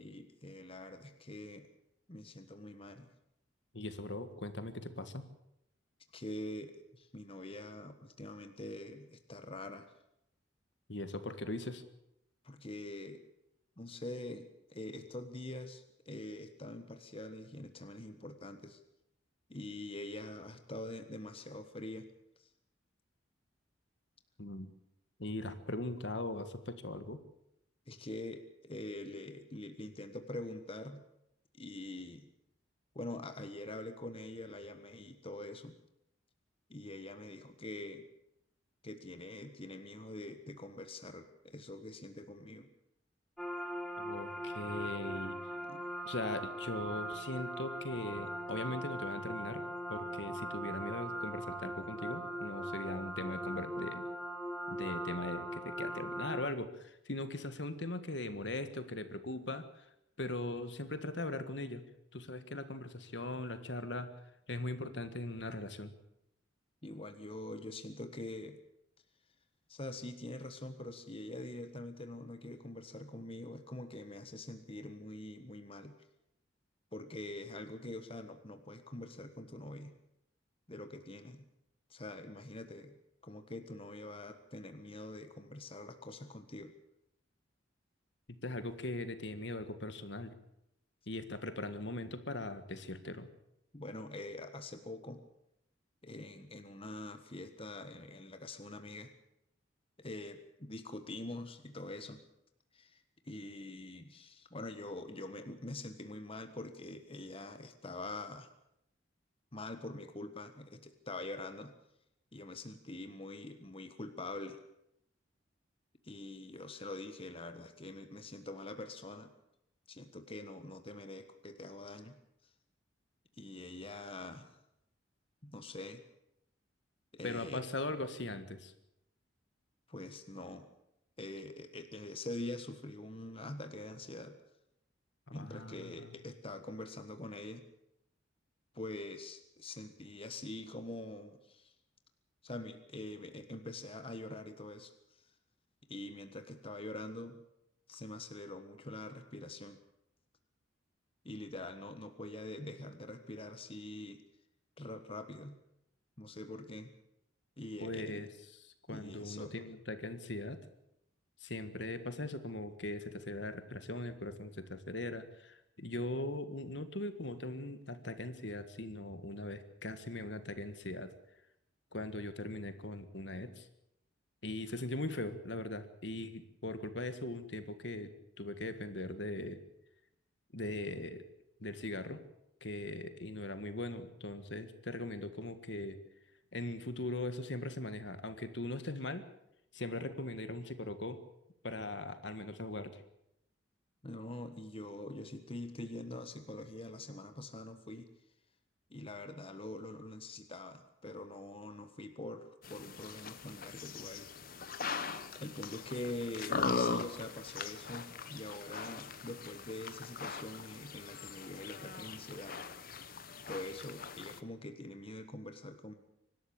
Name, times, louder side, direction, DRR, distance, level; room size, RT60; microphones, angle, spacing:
voice 1, 0.0-1.7 2.1-3.1 6.1-9.9 12.4-13.2 13.8-18.8 19.5-22.1 22.4-22.5 27.9-31.0 31.6-32.3 32.9-35.8 36.7-38.1 38.8-42.7 45.7-45.8 66.8-68.6 69.7-75.9 76.9-79.9 80.7-81.5 81.9-83.0 83.2-86.7 93.7-95.2 96.0-99.1 100.0-102.2 102.7-108.5 109.5-111.7 112.3-114.6 116.0-119.3 119.9-122.2 123.4-124.6 125.4-126.0 127.1-127.7 129.9-130.7 131.2-134.4 135.3-137.6 138.7-141.7 142.4-145.3 145.9-147.4 147.9-149.8 151.2-154.2 154.8-155.6 156.2-156.9 157.6-158.3 158.9-159.5 194.0-198.1 198.9-204.4 205.3-213.0 213.5-215.9, left 2 dB, 30° left, 8 dB, 1.4 m, -45 dB
voice 2, 3.7-5.2 10.9-11.8 24.4-24.7 25.2-27.2 44.0-45.4 46.1-49.6 49.9-54.0 54.7-59.8 60.2-61.8 62.1-64.1 64.5-65.9 88.3-90.3 91.1-93.3 127.2-128.7 135.3-136.1 157.8-158.3 158.6-160.6 161.4-171.1 171.9-173.7 174.4-178.1 178.4-179.6 180.5-181.2 181.6-182.2 182.6-186.0 186.5-189.2 189.7-191.2 191.6-193.0, left 2 dB, 65° left, 11 dB, 1.7 m, -40 dB
sound 1, 43.4-56.5, right 1 dB, 5° left, 1.8 m, -40 dB
sound 2, 202.6-214.4, left 5 dB, 50° left, 1.1 m, -40 dB
24.5 x 12.5 x 8.8 m, 0.80 s
head